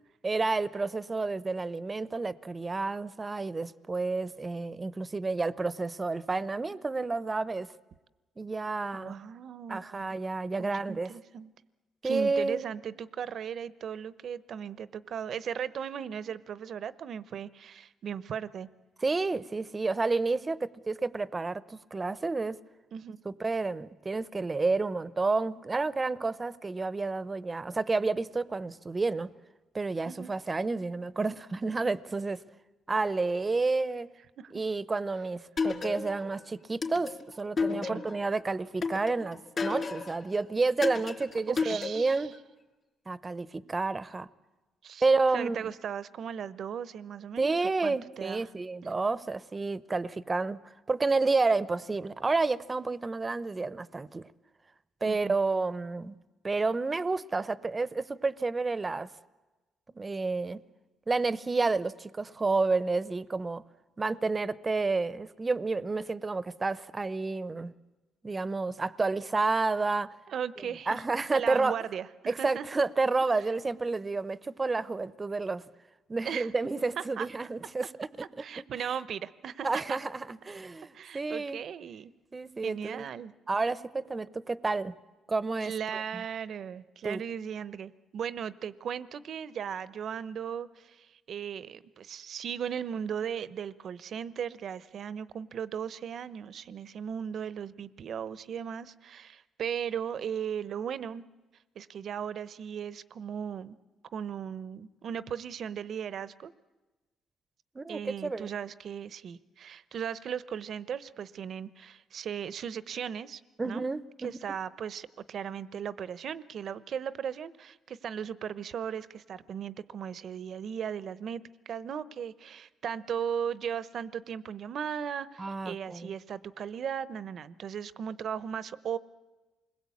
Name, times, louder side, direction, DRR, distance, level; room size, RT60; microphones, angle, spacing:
voice 1, 0.2-7.7 8.4-9.2 9.7-11.1 12.0-12.7 19.0-22.6 23.2-29.3 29.7-32.4 32.9-34.1 34.5-42.3 43.1-44.3 45.0-45.7 47.4-50.6 50.9-54.3 55.0-56.2 56.4-59.1 59.9-60.6 61.1-63.6 64.0-67.7 68.2-70.1 70.9-71.8 72.3-75.6 76.1-78.1 79.6-81.6 82.3-83.0 83.5-84.9 85.3-86.2 87.0-87.2 107.7-108.5 113.6-114.3 125.4-126.1, right 3 dB, 25° right, 17 dB, 0.8 m, -30 dB
voice 2, 8.9-10.2 10.6-11.5 12.0-18.7 22.9-23.2 30.0-30.3 34.4-34.5 37.8-38.0 41.5-42.3 44.8-45.1 45.3-48.5 55.0-55.3 70.3-71.0 71.3-72.7 76.2-76.5 77.0-77.3 78.4-80.0 80.9-82.1 82.6-83.3 85.6-101.2 101.7-103.8 104.1-106.5 107.9-113.4 113.6-113.9 114.2-129.0, right 8 dB, 60° right, 16 dB, 0.8 m, -37 dB
sound 1, 35.6-36.3 36.8-38.3 38.8-40.2 40.8-42.3, left 4 dB, 40° left, 3.5 m, -32 dB
28.0 x 21.0 x 8.6 m, 1.2 s
cardioid pair, 90°, 0 cm